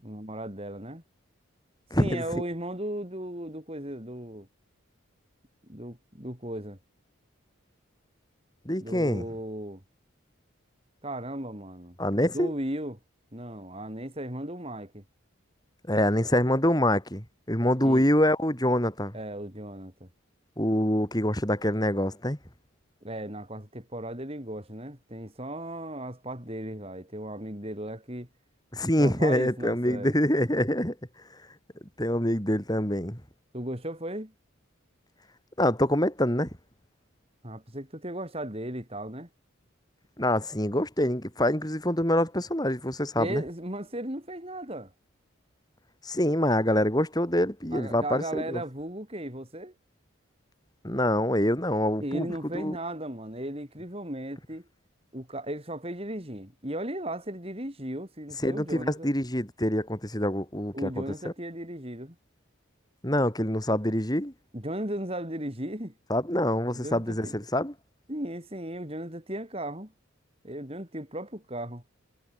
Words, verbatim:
O namorado dela, né? Sim, é o irmão do, do, do coisa, do, do, do coisa, De quem? do, caramba, mano, A Nancy? do Will, não, a Nancy é a irmã do Mike, É, a Nancy é a irmã do Mike. O irmão do e, Will é o Jonathan. é, o Jonathan, O que gosta daquele negócio, tem? é, na quarta temporada ele gosta, né? Tem só as partes dele lá, e tem um amigo dele lá que, que Sim, só é, aparece tem um na amigo série. dele. Tem um amigo dele também. Tu gostou, foi? Não, eu tô comentando, né? Ah, pensei que tu tinha gostado dele e tal, né? Ah, sim, gostei. Ninguém- Faz, inclusive, foi um dos melhores personagens, você sabe, né? Ele, mas ele não fez nada. Sim, mas a galera gostou dele e A, ele vai a aparecer de galera novo. vulga o quê? Você? Não, eu não, o Ele não público fez do. nada, mano. Ele, incrivelmente, o ca... ele só fez dirigir. E olha lá se ele dirigiu, se não Se foi ele o não tivesse Jonathan. dirigido, teria acontecido algo, o que O Jonathan aconteceu? tinha dirigido. Não, que ele não sabe dirigir? Jonathan não sabe dirigir? Sabe? Não, O você sabe Jonathan dizer se tinha... ele sabe? Sim, sim, o Jonathan tinha carro. Ele, o Jonathan tinha o próprio carro.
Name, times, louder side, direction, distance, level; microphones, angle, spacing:
voice 1, 0.0-1.0 1.9-4.5 5.7-6.8 8.8-9.8 11.0-12.0 12.3-13.0 13.3-15.0 17.8-18.1 19.1-20.1 23.0-28.3 29.0-30.1 33.5-34.3 37.4-39.3 43.2-44.9 47.7-49.7 52.0-54.7 55.1-59.1 60.7-62.2 64.5-65.9 66.7-67.3 68.1-69.9 70.4-71.8, right 1 dB, 30° right, 5.3 m, -36 dB
voice 2, 1.9-2.2 8.7-9.2 12.0-12.5 15.9-19.2 20.6-22.4 28.7-31.0 32.0-33.2 35.6-36.5 40.2-43.4 46.0-48.6 50.8-52.3 52.5-52.8 58.4-61.3 63.0-64.3 66.1-67.7, left 1 dB, 20° left, 7.1 m, -25 dB
head